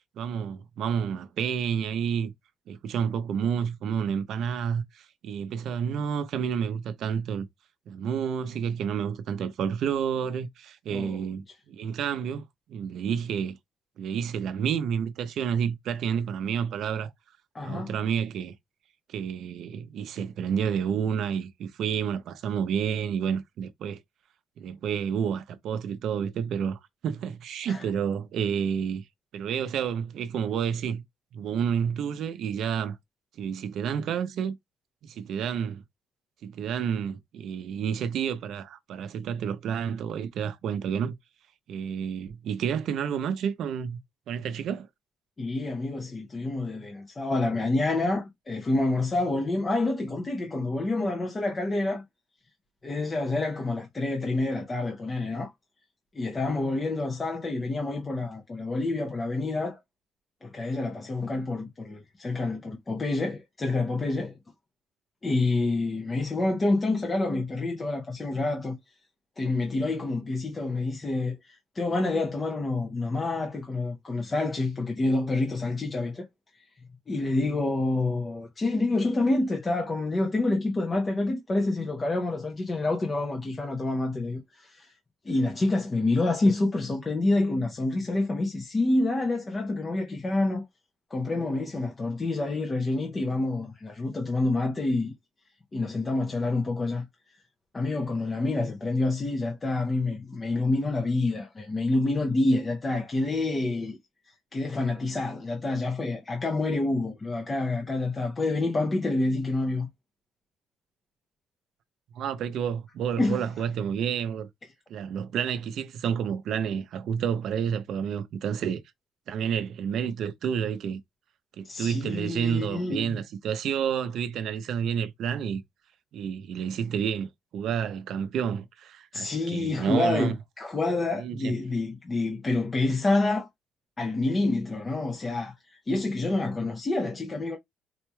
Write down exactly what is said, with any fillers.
vamos, vamos a una peña ahí, escuchamos un poco de música, comemos una empanada, y empezaba, no, que a mí no me gusta tanto el- la música, que no me gusta tanto el folclore, Oh, eh, y en cambio, le dije, le hice la misma invitación, así prácticamente con la misma palabra, a ajá. otra amiga que, que y se prendió de una, y, y fuimos, la pasamos bien, y bueno, después, después hubo hasta postre y todo, ¿viste? Pero pero, eh, pero eh, o sea, es como vos decís, uno intuye y ya, si, si te dan cárcel, y si te dan, si te dan eh, iniciativa para, para aceptarte los planes, todo ahí te das cuenta que no. Eh, ¿y quedaste en algo más, che, con, con esta chica? Y amigos, sí, estuvimos desde el sábado a la mañana, eh, fuimos a almorzar, volvimos. Ay, no te conté que cuando volvíamos a almorzar a la caldera, eh, ya, ya eran como las tres, tres y media de la tarde, ponele, ¿no? Y estábamos volviendo a Salta y veníamos ahí por la, por la Bolivia, por la avenida, porque a ella la pasé a buscar por, por cerca de- por Popeye, cerca de Popeye. Y me dice, bueno, tengo, tengo que sacarlo a mi perrito, ahora pasé un rato. Te- me tiró ahí como un piecito, me dice, tengo ganas de ir a tomar unos uno mate con, los- con los salchis, porque tiene dos perritos salchicha, ¿viste? Y le digo, che, le digo, yo también te estaba con, le digo, tengo el equipo de mate acá, ¿qué te parece si lo cargamos los salchichas en el auto y nos vamos aquí, Jano, a tomar mate? Le digo. Y la chica se me miró así súper sorprendida y con una sonrisa aleja me dice, sí, dale, hace rato que no voy a Quijano, compremos, me dice, unas tortillas ahí rellenitas y vamos en la ruta tomando mate y, y nos sentamos a charlar un poco allá. Amigo, cuando la amiga se prendió así, ya está, a mí me, me iluminó la vida, me, me iluminó el día, ya está, quedé, quedé fanatizado, ya está, ya fue, acá muere Hugo, boludo, acá, acá ya está, puede venir Pampita y le voy a decir que no, amigo. No, pero es que vos, vos, vos la jugaste muy bien, vos- la- los planes que hiciste son como planes ajustados para ella, pues amigo. Entonces, también el, el mérito es tuyo ahí que, que estuviste leyendo bien Sí, la situación, estuviste analizando bien el plan y, y, y le hiciste bien, jugada de campeón. Así sí, que, no, jugada, de- no, jugada bien, che. de, de, de- pero pensada al milímetro, ¿no? O sea, y eso es que yo no la conocía, la chica, amigo.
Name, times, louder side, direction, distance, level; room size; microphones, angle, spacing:
voice 1, 0.2-2.3 2.7-7.5 7.9-12.4 12.7-13.6 14.0-17.1 17.6-18.5 19.1-24.0 24.6-29.0 29.3-31.0 31.3-33.0 33.4-34.6 35.0-35.8 36.4-41.2 41.7-44.0 44.3-44.9 112.1-114.5 114.9-118.8 119.3-121.0 121.6-125.6 126.1-130.4 131.2-131.6, right 7 dB, 55° right, 0.5 m, -30 dB
voice 2, 10.9-11.3 17.5-17.9 27.7-27.9 45.4-52.0 52.8-55.5 56.1-59.8 60.4-64.3 65.2-68.8 69.4-76.2 77.1-84.9 85.2-90.6 91.1-95.1 95.7-97.1 97.7-104.0 104.3-109.9 113.2-113.4 121.6-123.2 129.1-133.5 134.0-137.6, left 2 dB, 20° left, 0.6 m, -28 dB
4.0 x 3.1 x 2.2 m
cardioid pair, 170°, 0 cm